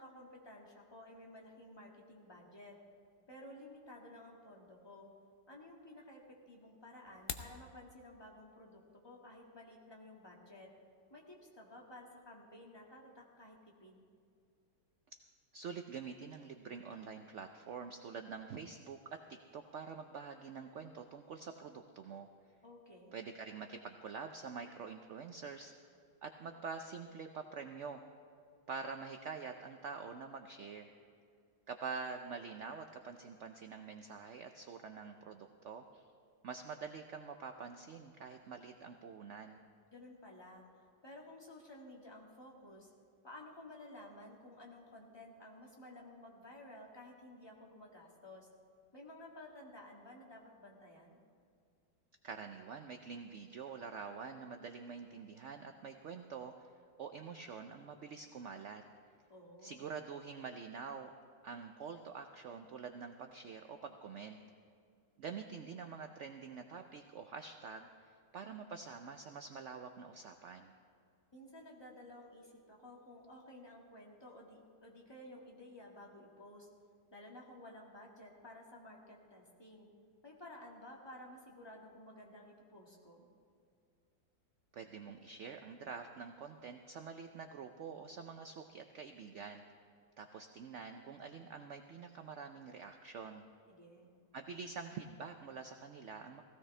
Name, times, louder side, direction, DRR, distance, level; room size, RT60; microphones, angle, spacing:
voice 1, 0.0-2.8 3.3-5.1 5.5-10.7 11.1-14.0 22.6-23.1 39.9-40.6 41.0-42.9 43.2-48.5 48.9-51.2 59.3-59.9 71.3-76.7 77.1-79.9 80.2-83.3 93.7-94.1, left 1 dB, 15° left, -2 dB, 1.8 m, -54 dB
sound 1, 7.0-7.6, left 9 dB, 80° left, 1.4 m, -42 dB
voice 2, 15.5-19.0 19.3-22.3 23.1-25.7 26.2-28.0 28.7-30.9 31.7-36.1 36.4-39.6 52.2-56.7 57.0-58.8 59.6-61.1 61.4-64.4 65.2-70.7 84.7-89.6 90.2-93.4 94.3-96.4, right 5 dB, 80° right, 6 dB, 0.6 m, -46 dB
18.0 x 16.0 x 3.3 m, 2.3 s
omnidirectional pair, 2.0 m